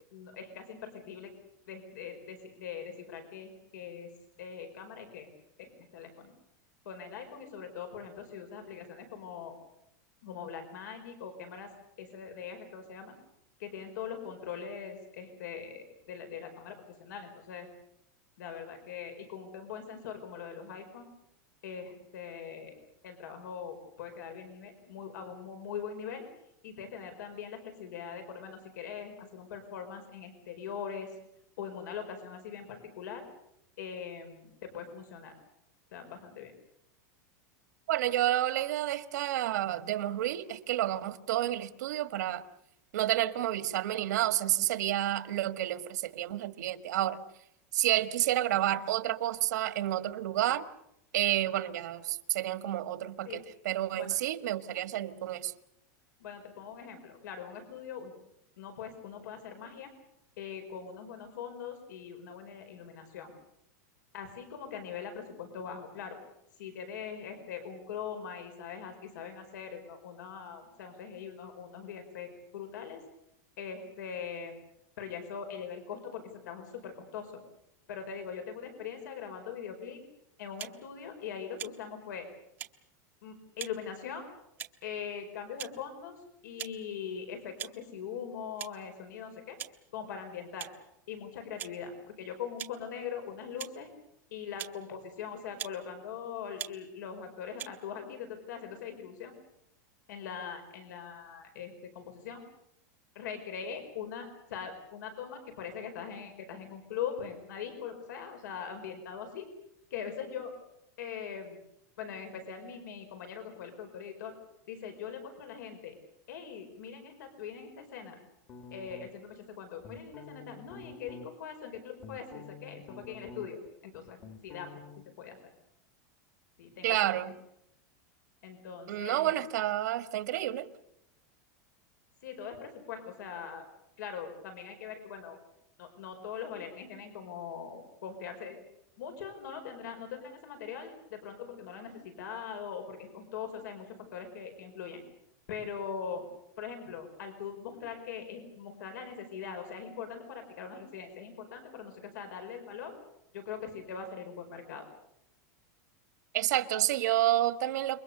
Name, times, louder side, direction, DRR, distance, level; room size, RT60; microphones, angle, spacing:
voice 1, 0.1-1.3 1.7-4.1 4.4-5.3 5.6-6.3 6.8-9.5 10.2-11.7 12.0-13.1 13.6-17.7 18.4-21.1 21.6-22.8 23.0-26.2 26.6-31.1 31.6-33.2 33.8-35.3 35.9-36.5 53.2-53.4 54.0-54.2 56.2-58.1 58.6-59.9 60.4-63.3 64.1-66.2 66.6-73.0 73.6-74.6 75.0-77.4 77.9-80.0 80.4-82.3 83.2-84.3 84.8-86.2 86.4-89.6 89.9-90.7 91.1-93.9 94.3-99.3 100.1-102.4 103.1-109.5 109.9-110.5 111.0-111.6 112.0-114.3 114.7-116.0 116.3-118.2 118.7-124.7 125.2-125.4 126.6-127.0 127.2-127.3 128.4-129.3 132.2-133.6 134.0-135.4 135.8-138.6 139.0-145.0 145.5-146.2 146.6-152.9 153.3-154.8, left 7 dB, 85° left, 6 dB, 4.9 m, -41 dB
voice 2, 37.9-42.4 42.9-47.2 47.7-50.7 51.1-55.5 126.8-127.3 128.9-130.7 156.3-158.0, right 13 dB, 75° right, 11 dB, 1.6 m, -30 dB
sound 1, 80.6-80.8 81.6-81.8 82.6-82.7 83.6-83.8 84.6-84.9 85.6-85.7 86.6-86.8 87.6-87.8 88.6-88.7 89.6-89.8 90.6-90.8 91.6-91.7 92.6-92.7 93.6-93.7 94.6-94.8 95.6-95.8 96.6-96.7 97.6-97.7, right 11 dB, 20° right, 0.9 m, -40 dB
sound 2, 118.5-119.3 119.8-121.3 121.7-123.7 123.9-125.0, left 4 dB, 25° left, 1.5 m, -48 dB
28.0 x 23.0 x 6.8 m, 0.78 s
supercardioid pair, 180°, 10 cm